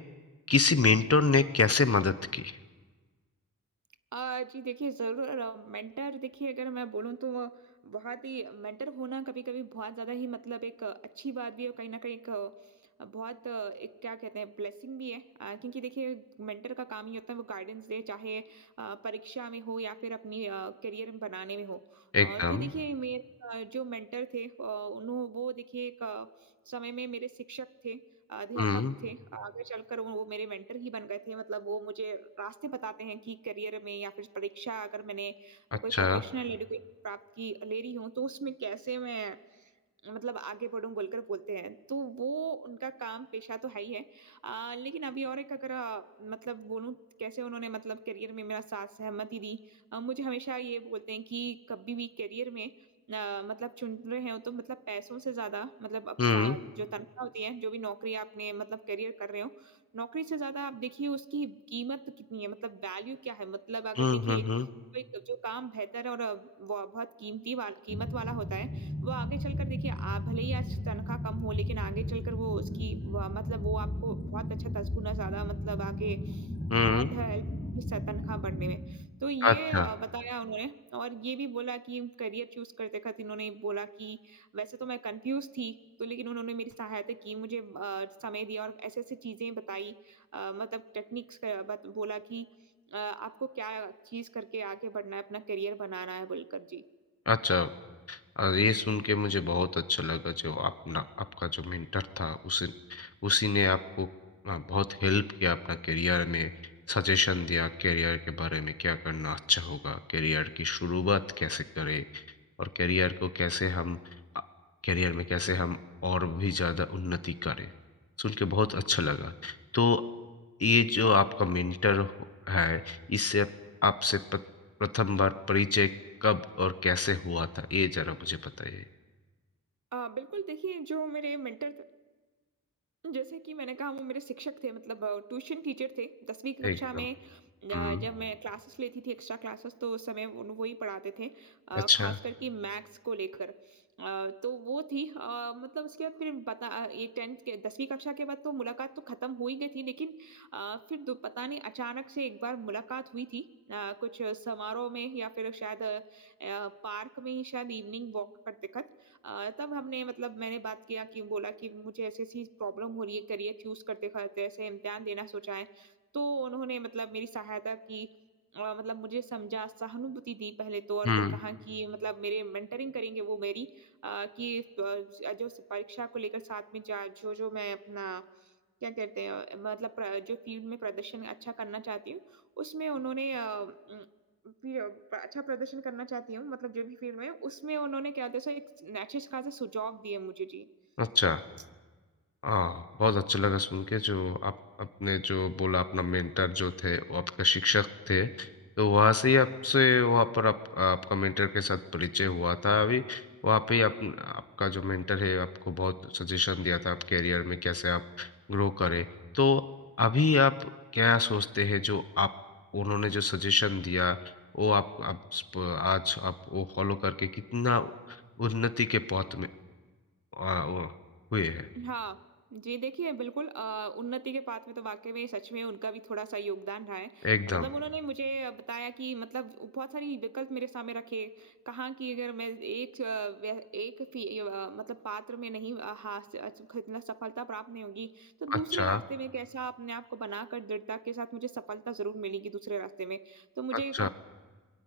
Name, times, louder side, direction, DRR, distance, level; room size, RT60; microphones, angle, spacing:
voice 1, 0.5-2.6 22.1-22.7 28.5-28.9 35.9-36.2 56.2-56.6 64.0-64.7 76.7-77.1 79.4-79.9 97.3-97.7 98.1-104.1 104.4-106.5 106.9-112.2 112.6-114.0 114.8-115.8 116.0-117.7 118.2-120.0 120.6-122.1 122.5-123.5 123.8-124.4 124.8-125.9 126.2-128.8 136.6-137.1 137.7-138.1 141.7-142.2 171.0-171.4 191.0-191.4 192.4-194.5 194.8-198.5 198.8-209.1 209.3-209.6 210.0-212.3 212.7-214.2 214.5-219.5 220.4-220.9 221.3-221.7 227.2-227.7 238.5-239.0 243.7-244.1, left 4 dB, 45° left, 13 dB, 1.2 m, -27 dB
voice 2, 4.1-12.6 13.0-26.3 26.7-28.0 28.3-39.4 40.0-52.7 53.1-64.4 64.9-76.5 76.8-77.5 77.7-92.5 92.9-96.8 129.9-131.9 133.0-158.9 159.2-168.1 168.5-178.2 178.8-182.2 182.6-184.1 184.4-190.7 221.8-222.2 222.5-244.1, right 5 dB, 60° right, 15 dB, 1.0 m, -37 dB
sound 1, 67.9-78.7, left 1 dB, 30° left, 5.4 m, -35 dB
26.5 x 22.0 x 8.3 m, 1.3 s
wide cardioid pair, 60°, 34 cm